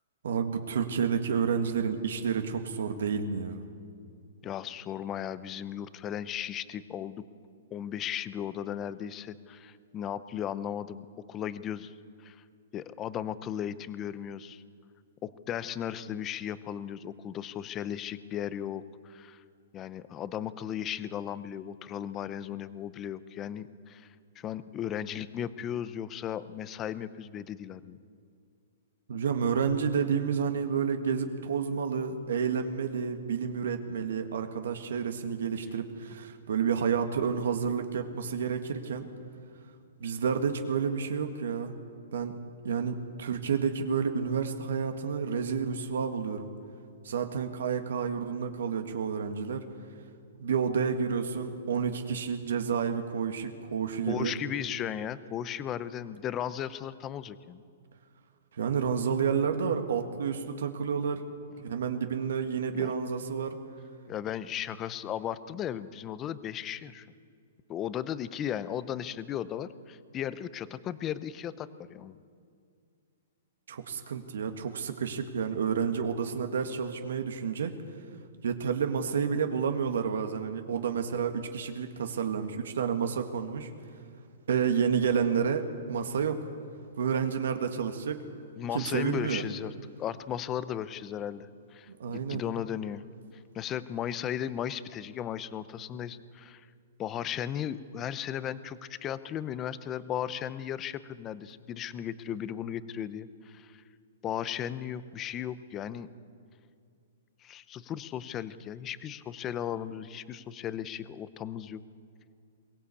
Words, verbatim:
Abi bu Türkiye'deki öğrencilerin işleri çok zor değil mi ya? Ya sorma ya, bizim yurt falan şiştik olduk. on beş kişi bir odada neredeyse. Ne yapılıyor anlamadım. Okula gidiyoruz. Ya adam akıllı eğitim görmüyoruz. Ok dersin arasında bir şey yapalım diyoruz. Okulda sosyalleşecek bir yer yok. Yani adam akıllı yeşillik alan bile yok. Oturalım bari en azından, o bile yok. Yani şu an öğrencilik mi yapıyoruz yoksa mesai mi yapıyoruz belli değil abi. Hocam öğrenci dediğimiz hani böyle gezip tozmalı, eğlenmeli, bilim üretmeli, arkadaş çevresini geliştirip böyle bir hayatı ön hazırlık yapması gerekirken bizlerde hiç böyle bir şey yok ya. Ben yani Türkiye'deki böyle üniversite hayatını rezil rüsva buluyorum. Zaten K Y K yurdunda kalıyor çoğu öğrenciler. Bir odaya giriyorsun on iki kişi cezaevi koğuşu, koğuşu gibi. Koğuş gibiyiz şu an ya. Koğuş gibi harbiden. Bir de ranza yapsalar tam olacak yani. Yani ranzalı yerler de var. Altlı üstlü takılıyorlar. Hemen dibinde yine bir Ya, ranzası var. ya ben şakası abarttım da ya, bizim odada beş kişi ya şu an. Bu odada da iki yani. Odanın içinde bir oda var. Bir yerde üç yatak var. Bir yerde iki yatak var yani. Çok sıkıntı ya. Çok sıkışık yani. Öğrenci odasında ders çalışmayı düşünecek. Yeterli masayı bile bulamıyorlar bazen. Hani oda mesela üç kişilik tasarlanmış. Üç tane masa konmuş. E, yeni gelenlere masa yok. Bu öğrenci nerede çalışacak? Kimse Masayı mı bilmiyor. bölüşeceğiz artık? Artık masaları da bölüşeceğiz herhalde. Gitgide ona Aynen. dönüyor. Mesela Mayıs ayında Mayıs bitecek ya, Mayıs'ın ortasındayız. Bahar şenliği her sene, ben çok küçükken hatırlıyorum. Üniversiteler bahar şenliği yarış yapıyordu neredeyse. Biri şunu getiriyor, biri bunu getiriyor diye. Bahar şenliği yok, bir şey yok. Yani sıfır sosyallik ya. Hiçbir sosyal alanımız yok. Hiçbir sosyalleşecek ortamımız yok.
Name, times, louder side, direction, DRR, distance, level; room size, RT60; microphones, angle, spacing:
voice 1, 0.2-3.6 29.1-39.1 40.0-41.7 42.1-42.4 42.6-46.5 47.0-49.6 50.4-54.3 58.6-61.2 61.6-63.6 73.7-77.7 78.4-83.7 84.5-86.4 87.0-88.2 88.7-89.4 92.0-92.4, right 6 dB, 75° right, 6 dB, 1.7 m, -30 dB
voice 2, 4.4-7.2 7.7-11.9 12.2-12.4 12.7-14.6 15.2-19.4 19.7-24.1 24.4-28.0 54.1-57.6 62.7-62.9 64.1-67.1 67.7-72.1 88.6-91.9 92.3-93.0 93.5-96.7 97.0-103.8 104.2-106.1 107.4-111.8, left 10 dB, 20° left, 15 dB, 0.6 m, -36 dB
22.0 x 18.0 x 8.4 m, 2.3 s
hypercardioid pair, 160°, 0 cm